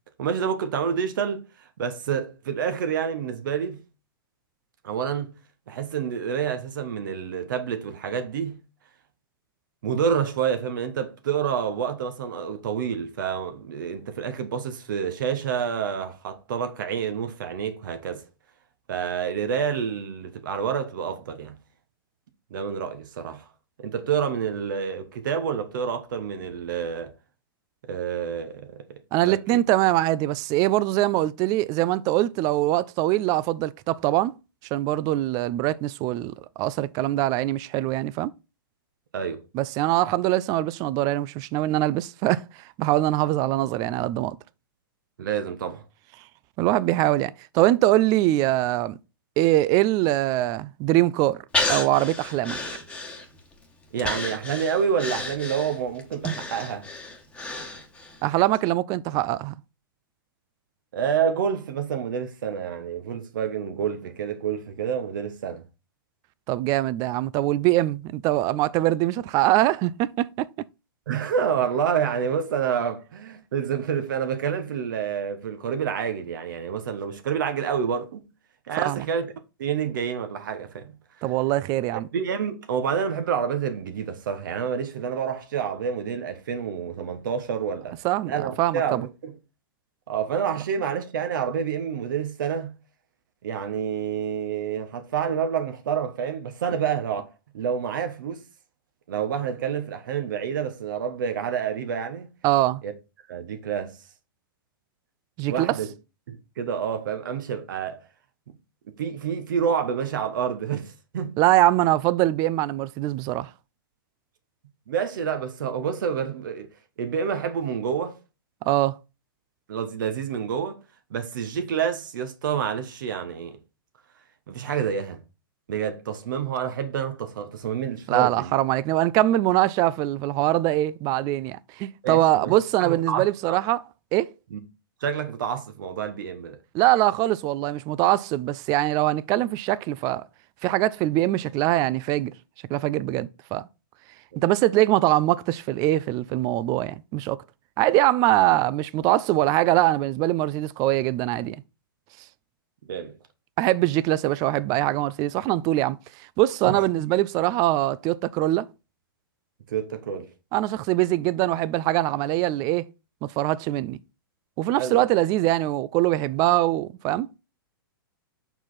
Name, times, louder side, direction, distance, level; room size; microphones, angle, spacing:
voice 1, 0.2-1.5 1.8-3.8 4.8-5.3 5.7-8.6 9.8-18.2 18.9-21.5 22.5-23.4 23.8-27.1 27.9-29.6 39.1-39.4 45.2-45.8 53.9-56.9 60.9-65.6 71.1-78.3 78.7-79.3 79.6-80.9 82.1-88.0 88.2-89.3 90.1-92.7 93.4-97.3 97.5-98.4 99.1-102.3 102.8-102.9 103.3-104.0 105.5-105.9 106.3-108.0 108.9-111.4 114.9-116.7 117.0-118.2 119.7-120.8 121.1-123.6 124.5-125.2 125.7-128.5 132.0-133.6 134.5-134.6 135.0-136.6 144.3-144.4 152.8-153.2 156.6-157.1 159.7-160.3 164.7-165.1, right 7 dB, 60° right, 1.2 m, -28 dB
voice 2, 29.1-34.3 34.7-38.3 39.5-42.4 42.8-44.4 46.6-49.0 49.4-51.4 51.7-52.6 58.2-59.5 66.5-70.5 78.8-79.1 81.2-82.1 88.0-89.0 102.4-102.8 105.4-105.8 111.4-113.5 118.6-119.0 128.1-133.8 134.1-134.3 136.7-140.2 140.6-142.3 142.7-143.7 144.4-147.4 147.8-151.6 153.6-156.0 156.4-158.7 160.5-162.9 163.2-164.0 164.6-167.3, right 16 dB, 30° right, 0.3 m, -23 dB
Breathing, 51.5-53.5 54.0-58.2 58.6-58.7, left 2 dB, 10° left, 1.3 m, -31 dB
5.9 x 4.5 x 4.0 m
figure-of-eight pair, 110°, 12 cm